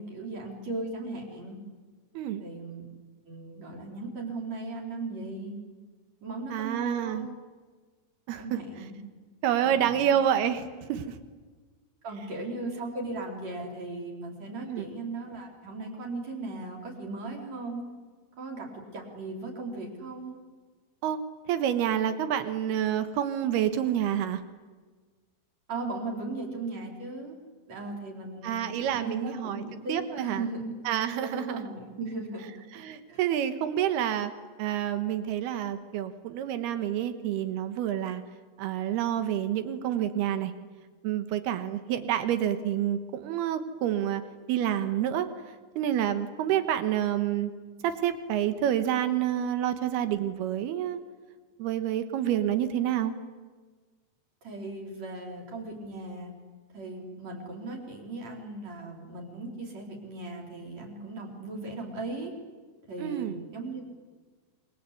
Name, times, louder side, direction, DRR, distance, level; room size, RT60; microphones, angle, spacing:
voice 1, 0.0-1.6 2.4-2.8 3.3-5.6 6.2-7.2 8.4-9.0 9.6-10.1 12.0-17.9 18.4-20.4 25.7-27.4 27.7-30.7 31.2-32.5 33.1-33.2 54.4-56.3 56.7-62.3 62.9-63.8, right 2 dB, 45° right, 1 dB, 5.4 m, -37 dB
voice 2, 6.5-7.3 8.3-8.6 9.4-11.2 14.6-14.9 21.0-21.2 21.5-24.4 28.4-29.6 29.9-30.4 30.9-31.7 32.7-34.3 34.6-38.2 38.6-40.5 41.0-44.2 44.5-45.3 45.8-47.5 47.8-51.0 51.6-53.1 63.0-63.4, right 10 dB, 90° right, 10 dB, 3.3 m, -28 dB
27.5 x 24.0 x 8.4 m, 1.4 s
omnidirectional pair, 4.5 m